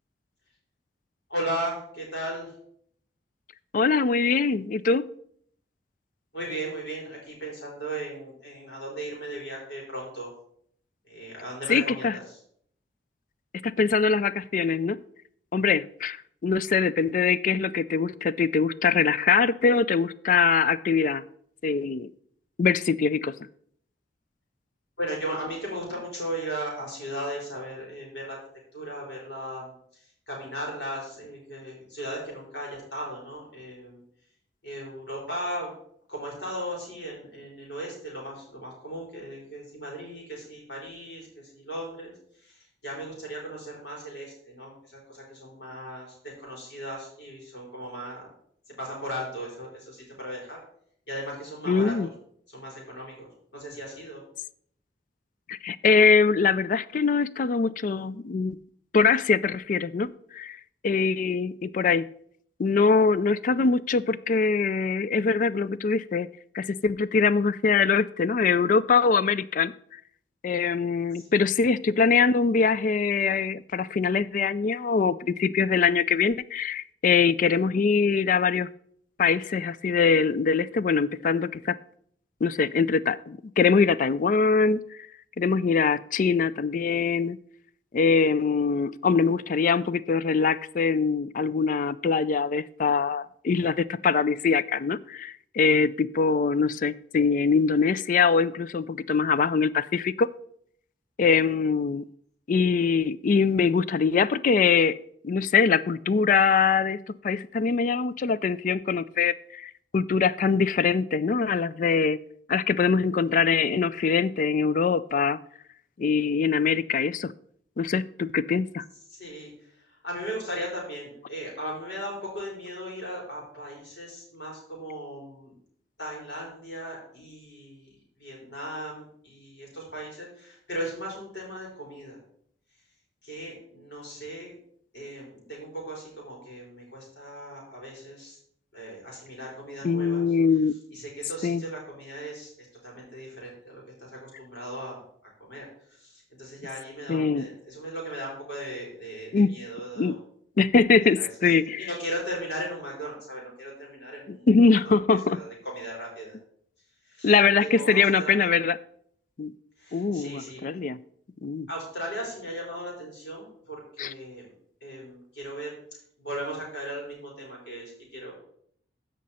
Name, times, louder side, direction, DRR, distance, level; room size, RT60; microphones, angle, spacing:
voice 1, 1.3-2.5 6.3-10.3 11.1-12.4 25.0-28.4 28.7-29.8 30.3-34.0 34.6-35.7 36.1-41.3 41.5-42.1 42.4-48.3 48.8-50.6 51.1-52.1 52.5-54.2 119.1-119.5 120.0-125.5 126.0-127.9 128.2-132.2 133.2-134.5 134.9-138.4 138.7-140.2 140.9-145.0 145.4-145.7 146.0-150.2 151.2-151.3 151.8-154.5 155.3-156.4 157.1-157.3 157.6-158.5 159.8-160.6 161.7-164.5 164.8-165.7 166.2-168.3, right 1 dB, 75° left, -2 dB, 4.0 m, -37 dB
voice 2, 3.7-5.1 11.7-12.1 13.6-15.0 15.5-16.2 16.4-21.2 21.6-22.1 22.6-23.3 51.7-52.1 55.5-58.6 58.9-60.6 60.8-62.1 62.6-66.3 66.5-70.0 70.4-78.7 79.2-81.7 82.4-84.8 85.4-87.4 87.9-100.3 101.2-102.1 102.5-105.0 105.2-112.2 112.5-115.4 116.0-117.3 117.8-118.8 139.8-140.8 141.4-141.6 147.1-147.5 149.3-149.5 150.0-150.2 150.6-151.9 154.3-155.4 157.2-158.8 159.4-159.5 159.9-161.0 161.4-161.7 164.0-164.1, left 5 dB, 50° left, 17 dB, 0.3 m, -23 dB
15.0 x 5.2 x 4.2 m, 0.64 s
head